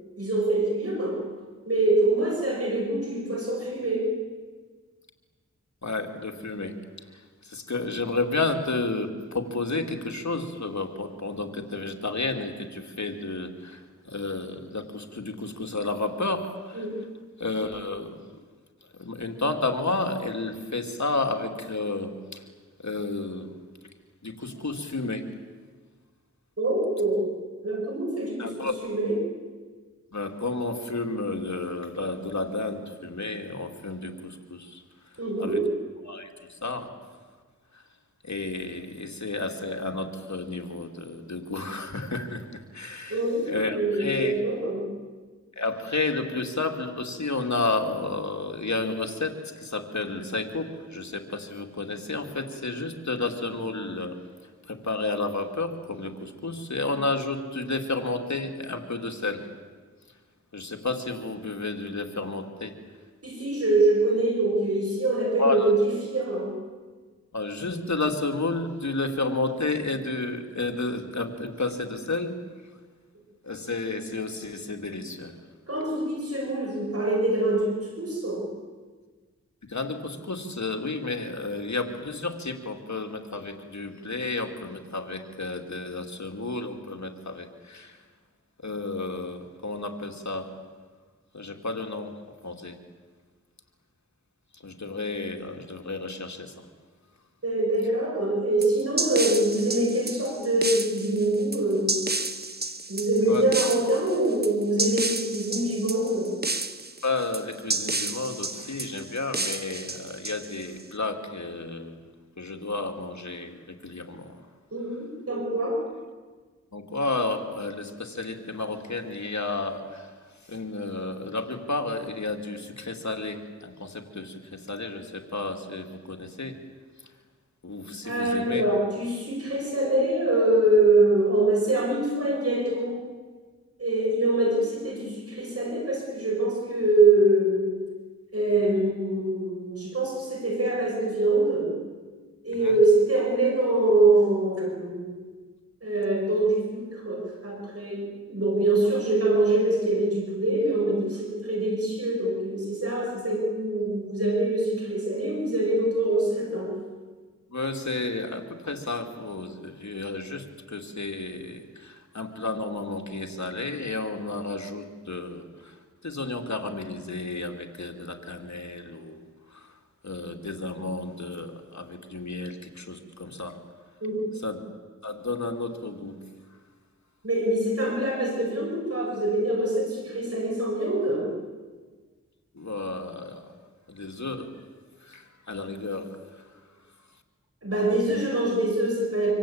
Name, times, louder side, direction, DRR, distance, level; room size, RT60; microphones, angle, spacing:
voice 1, 0.2-1.2 1.6-4.1 16.7-16.9 26.6-27.3 27.6-29.2 35.2-35.7 43.1-44.9 63.2-66.5 75.7-78.4 97.4-102.0 102.9-106.4 114.7-115.8 128.0-133.0 133.8-137.8 138.3-141.8 142.4-145.1 145.8-156.7 174.0-174.1 177.2-181.3 187.6-189.3, right 2 dB, 55° right, 0 dB, 6.4 m, -24 dB
voice 2, 5.8-6.8 7.4-16.8 17.4-18.1 19.0-22.5 22.8-23.5 24.2-25.3 28.4-28.7 30.1-34.8 35.4-35.6 36.0-36.9 38.2-44.4 45.6-54.2 54.7-59.5 60.5-62.7 65.4-65.7 67.3-72.4 73.4-75.3 79.7-88.0 88.6-90.5 91.3-92.2 92.4-92.8 94.6-96.7 103.3-103.5 107.0-112.0 112.4-114.4 116.7-120.1 120.5-126.6 127.6-128.6 142.5-142.7 157.5-165.8 166.0-169.3 169.5-169.7 170.0-173.6 174.4-174.6 175.0-176.2 182.5-183.5 183.9-184.5 185.0-186.4, left 3 dB, 75° left, 4 dB, 2.7 m, -31 dB
sound 1, 98.6-110.8, right 2 dB, 35° right, 1.3 m, -31 dB
26.0 x 25.5 x 8.8 m, 1.4 s
wide cardioid pair, 55°, 29 cm